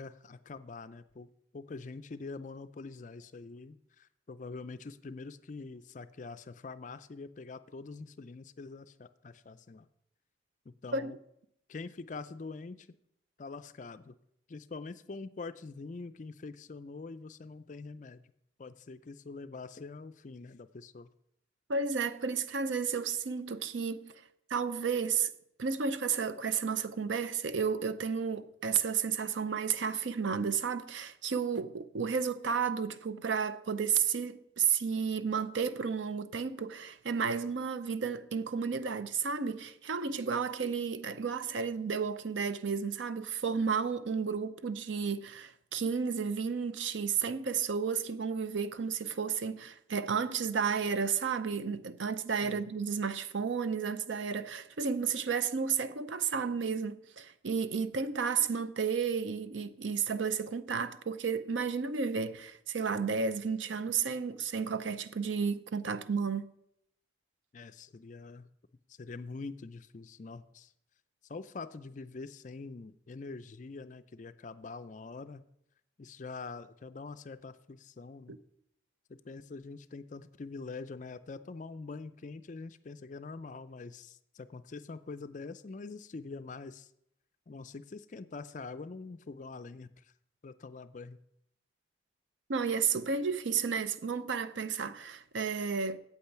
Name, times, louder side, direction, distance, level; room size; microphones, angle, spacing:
voice 1, 0.0-9.9 10.7-11.2 11.7-12.9 13.4-14.2 14.5-18.3 18.6-21.1 52.4-52.7 67.5-68.5 68.9-70.7 71.3-75.4 76.0-78.4 79.1-86.9 87.5-90.1 90.4-91.2, left 4 dB, 40° left, 0.4 m, -45 dB
voice 2, 21.7-24.1 24.5-25.3 25.6-66.5 78.3-78.4 92.5-96.0, right 6 dB, 80° right, 0.6 m, -32 dB
8.6 x 8.2 x 5.8 m
head